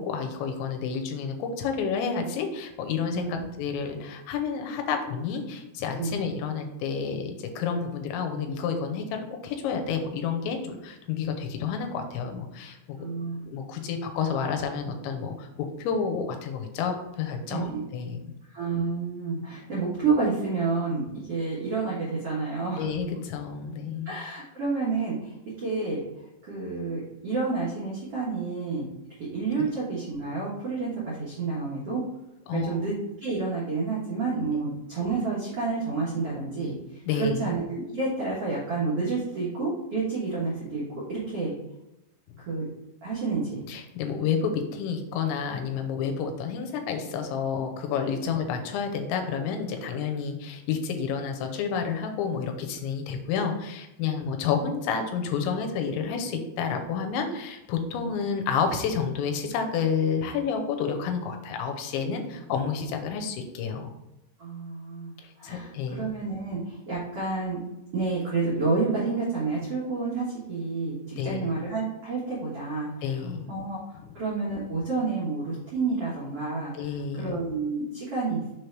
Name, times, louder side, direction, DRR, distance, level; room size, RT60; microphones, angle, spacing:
voice 1, 0.0-13.0 13.4-18.2 22.8-24.2 32.5-32.8 37.1-37.5 43.7-63.9 65.2-66.1 71.2-71.5 73.0-73.5 76.7-77.4, left 6 dB, 90° left, 4 dB, 3.1 m, -30 dB
voice 2, 3.1-3.4 5.9-6.1 13.0-13.4 17.5-17.8 18.5-22.9 24.0-26.0 26.4-28.9 29.3-32.0 32.5-32.9 33.2-36.7 37.1-40.8 41.1-41.5 42.4-42.6 43.0-43.6 54.1-54.2 58.0-58.1 62.0-62.4 64.4-67.6 67.9-73.2 73.5-73.8 74.1-78.4, right 4 dB, 85° right, -7 dB, 1.3 m, -29 dB
6.6 x 3.3 x 4.5 m, 0.92 s
omnidirectional pair, 5.2 m